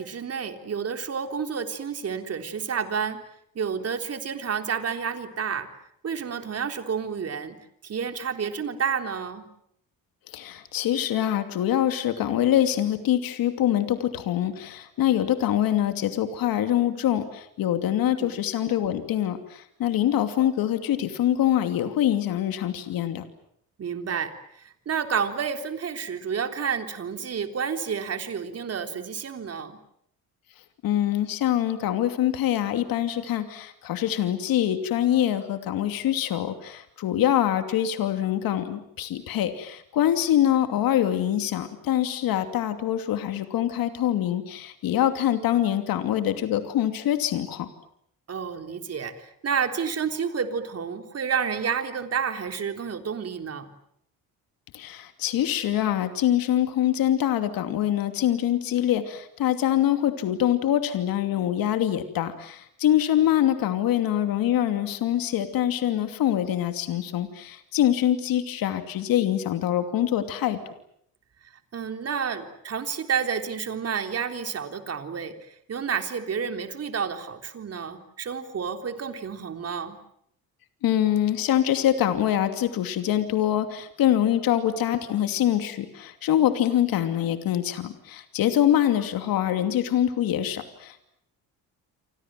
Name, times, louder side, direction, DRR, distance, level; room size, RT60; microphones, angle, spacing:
voice 1, 0.0-3.2 3.6-5.7 6.0-7.6 7.8-9.5 18.0-18.3 23.8-29.8 48.3-53.7 71.7-80.0, right 6 dB, 45° right, 7 dB, 3.6 m, -30 dB
voice 2, 10.3-23.2 30.8-47.7 54.7-70.6 80.8-91.0, left 11 dB, 70° left, 8 dB, 2.8 m, -24 dB
29.5 x 25.5 x 7.7 m, 0.72 s
cardioid pair, 115°, 35 cm